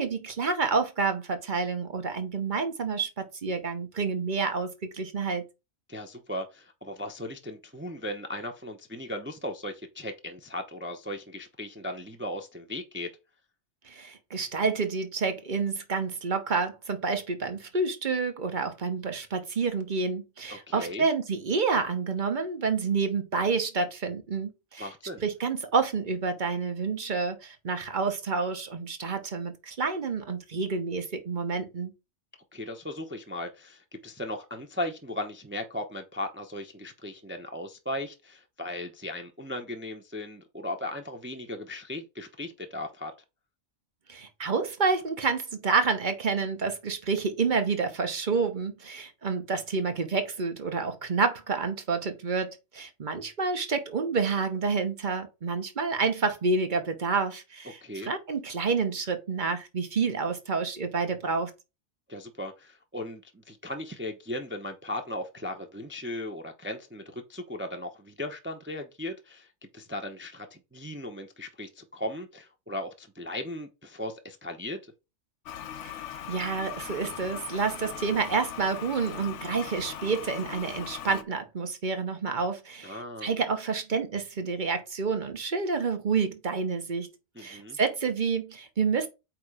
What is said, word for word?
Die klare Aufgabenverteilung oder ein gemeinsamer Spaziergang bringen mehr Ausgeglichenheit. Ja, super. Aber was soll ich denn tun, wenn einer von uns weniger Lust auf solche Check-ins hat oder solchen Gesprächen dann lieber aus dem Weg geht? Gestalte die Check-ins ganz locker, zum Beispiel beim Frühstück oder auch beim Be- Spazierengehen. Oft Okay, werden sie eher angenommen, wenn sie nebenbei stattfinden. macht Sinn. Sprich ganz offen über deine Wünsche nach Austausch und starte mit kleinen und regelmäßigen Momenten. Okay, das versuche ich mal. Gibt es denn noch Anzeichen, woran ich merke, ob mein Partner solchen Gesprächen denn ausweicht, weil sie einem unangenehm sind oder ob er einfach weniger Gespräch, Gesprächsbedarf hat? Ausweichen kannst du daran erkennen, dass Gespräche immer wieder verschoben, ähm, das Thema gewechselt oder auch knapp geantwortet wird. Manchmal steckt Unbehagen dahinter, manchmal einfach weniger Bedarf. Okay. Frag in kleinen Schritten nach, wie viel Austausch ihr beide braucht. Ja, super. Und wie kann ich reagieren, wenn mein Partner auf klare Wünsche oder Grenzen mit Rückzug oder dann auch Widerstand reagiert? Gibt es da dann Strategien, um ins Gespräch zu kommen oder auch zu bleiben, bevor es eskaliert? Ja, so ist es. Lass das Thema erstmal ruhen und greife später in einer entspannten Atmosphäre nochmal auf. Ah, Zeige auch Verständnis für die Reaktion und schildere ruhig deine Sicht. mhm. Sätze wie, wir müssen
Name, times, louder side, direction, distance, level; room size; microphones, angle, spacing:
voice 1, 0.0-5.4 13.8-24.9 25.2-31.9 44.1-61.5 75.8-75.9 76.3-87.1 87.4-89.1, right 4 dB, 40° right, 1.1 m, -29 dB
voice 2, 5.9-13.1 20.5-21.1 24.8-25.2 32.5-43.1 57.8-58.1 62.1-69.5 69.7-74.8 82.8-83.4 87.3-87.8, left 1 dB, 10° right, 0.6 m, -37 dB
Toilet flush, 75.5-81.2, left 9 dB, 65° left, 1.0 m, -40 dB
8.5 x 3.0 x 4.9 m
omnidirectional pair, 1.4 m